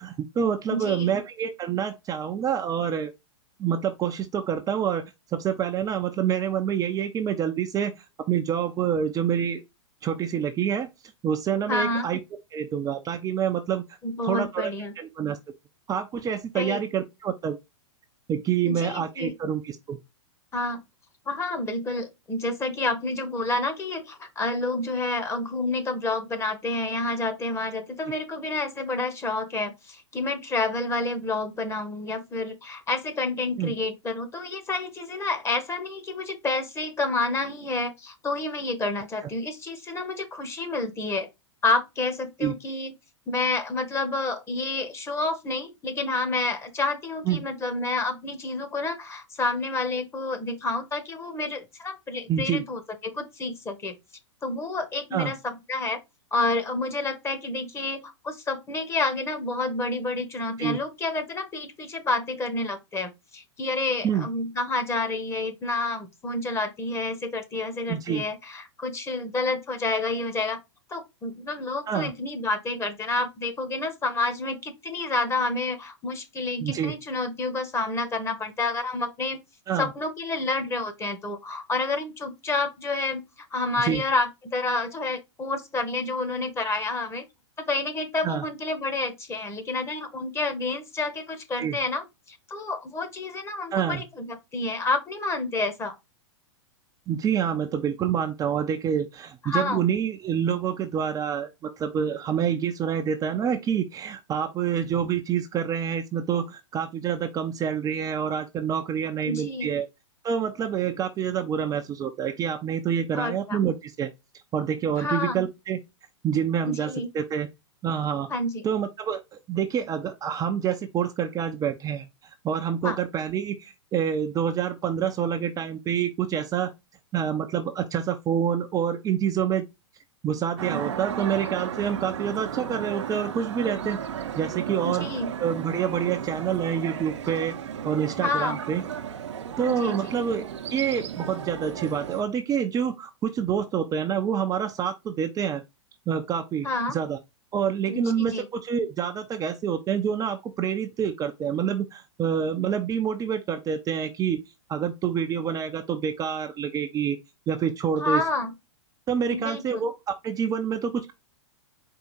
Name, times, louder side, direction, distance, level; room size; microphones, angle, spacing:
voice 1, 0.0-3.1 3.6-5.0 5.3-9.6 10.0-10.9 11.2-12.2 12.5-13.8 14.2-14.7 15.0-15.4 15.9-17.6 18.3-20.0 33.6-33.7 42.4-42.5 47.3-47.4 52.3-52.6 55.1-55.3 60.6-60.8 64.0-64.3 67.9-68.2 71.9-72.1 76.6-76.9 79.7-79.9 83.8-84.0 88.2-88.4 91.6-91.8 93.7-94.0 97.1-109.9 110.2-114.1 114.5-115.8 116.2-117.5 117.8-118.3 118.6-119.2 119.5-122.1 122.4-126.7 127.1-129.6 130.2-134.0 134.4-135.1 135.4-137.6 137.8-138.8 139.6-140.4 140.7-145.6 146.1-147.2 147.5-154.4 154.7-157.2 157.5-158.2 159.1-161.1, right 8 dB, 25° right, 0.6 m, -27 dB
voice 2, 0.7-1.1 11.7-12.1 14.0-14.9 16.5-16.8 18.6-19.3 20.5-20.8 21.3-41.3 41.6-42.9 43.3-53.9 54.4-56.0 56.3-70.6 70.9-79.4 79.8-87.2 87.6-96.0 99.4-99.8 109.2-109.7 113.1-113.6 115.0-115.4 116.6-117.1 118.3-118.6 122.8-123.0 134.8-135.3 138.2-138.6 139.6-140.1 146.6-147.0 147.9-148.5 158.0-158.5 159.3-159.9, left 2 dB, 15° left, 1.1 m, -29 dB
sound 1, 130.6-142.2, right 9 dB, 75° right, 0.8 m, -34 dB
4.8 x 2.8 x 4.0 m
hypercardioid pair, 110°, 15 cm